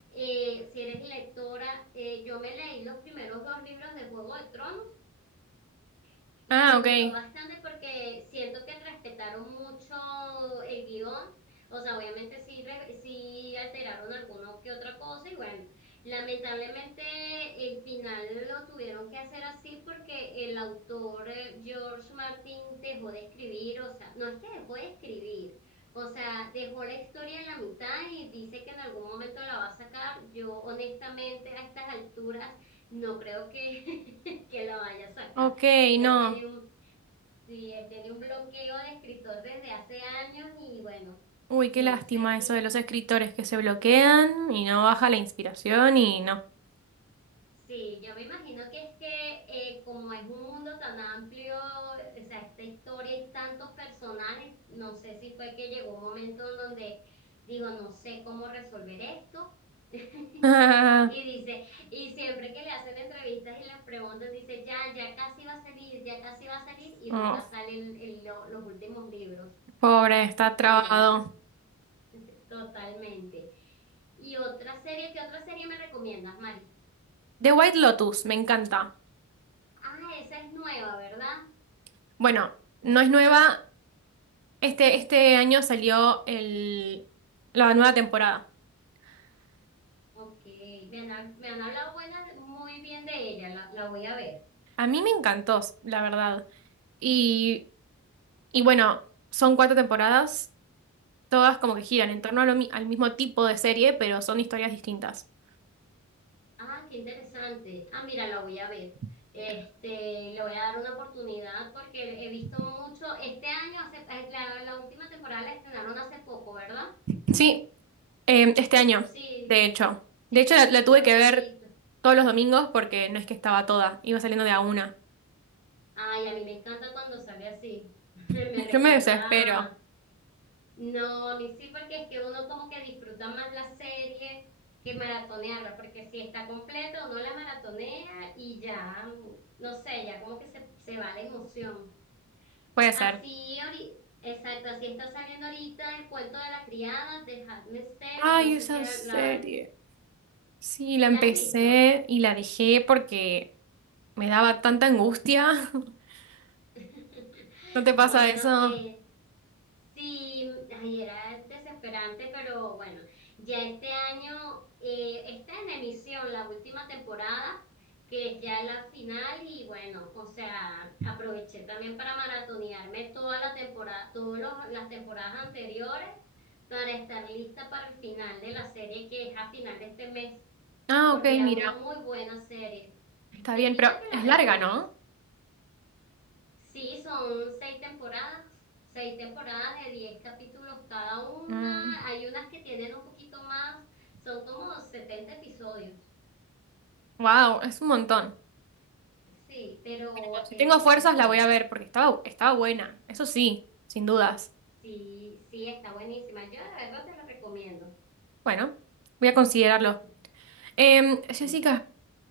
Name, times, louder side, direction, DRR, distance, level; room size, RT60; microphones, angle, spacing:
voice 1, 0.1-4.9 6.5-25.5 25.9-35.5 36.0-36.9 37.5-41.2 41.7-42.8 47.7-56.9 57.5-59.5 59.9-60.5 60.8-69.5 70.6-71.2 72.1-73.4 74.2-76.6 79.8-81.5 90.1-94.4 102.1-102.3 106.6-108.9 109.3-116.9 119.1-119.6 120.3-120.5 120.9-121.5 126.0-127.9 128.1-129.7 130.8-134.4 134.8-141.9 142.4-142.5 142.9-144.0 144.2-149.5 151.0-151.8 156.7-159.0 160.0-167.6 168.1-176.2 176.7-180.3 181.1-182.9 183.4-184.8 186.7-188.5 188.9-193.8 194.2-196.0 199.5-201.4 204.8-207.9 211.4-211.6, right 1 dB, 30° left, -1 dB, 1.4 m, -39 dB
voice 2, 6.5-7.1 35.4-36.3 41.5-46.4 60.4-61.1 67.1-67.4 69.8-71.2 77.4-78.9 82.2-82.5 82.8-83.6 84.6-87.0 87.5-88.4 94.8-96.4 97.0-97.6 98.5-99.0 99.3-100.4 101.3-105.1 117.3-117.7 118.3-119.1 119.5-120.0 120.3-121.4 122.0-124.9 128.7-129.6 142.8-143.2 148.2-148.9 149.1-149.6 150.8-153.4 154.2-155.9 157.7-158.7 180.9-181.7 183.4-184.9 191.5-191.9 197.2-198.3 200.6-203.6 204.0-204.4 208.5-208.7 209.2-210.0 210.8-211.8, right 8 dB, 70° right, 12 dB, 0.3 m, -22 dB
5.7 x 3.3 x 2.2 m, 0.38 s
head